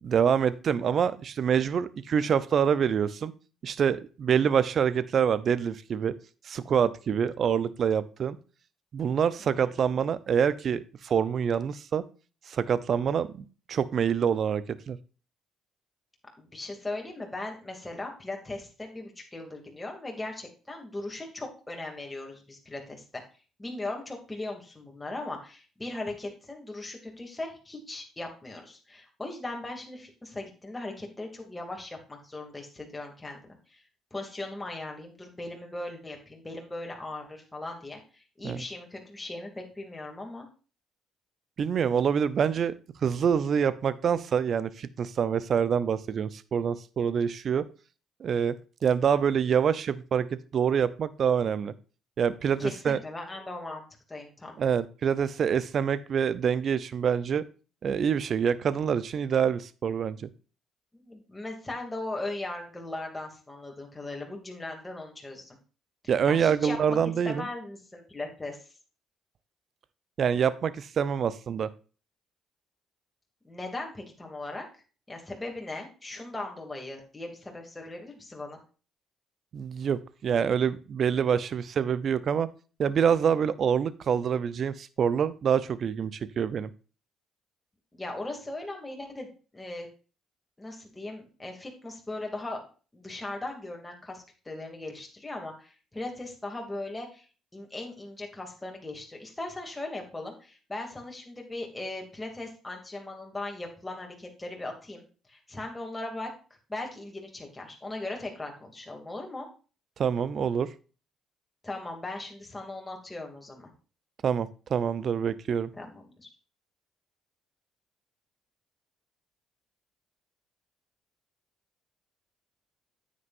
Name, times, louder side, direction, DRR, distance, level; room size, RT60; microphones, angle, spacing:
voice 1, 0.0-3.3 3.6-6.1 6.4-8.4 8.9-12.0 12.5-15.0 38.4-38.6 41.6-42.7 43.0-47.6 48.2-51.7 52.2-53.0 54.6-57.4 57.8-60.3 66.1-67.5 70.2-71.7 79.5-82.5 82.8-86.7 110.0-110.7 114.2-115.7, right 7 dB, 55° right, 17 dB, 0.6 m, -26 dB
voice 2, 9.4-9.7 16.4-23.2 23.6-33.8 34.1-40.5 52.6-53.8 54.1-54.6 60.9-65.6 66.0-67.0 67.2-68.6 73.4-74.7 75.1-78.6 87.9-89.9 90.6-92.6 92.9-97.2 97.5-106.3 106.7-109.5 111.6-113.7 115.8-116.3, left 2 dB, 15° left, 1 dB, 2.7 m, -38 dB
9.4 x 8.3 x 2.6 m, 0.35 s
hypercardioid pair, 55°, 0 cm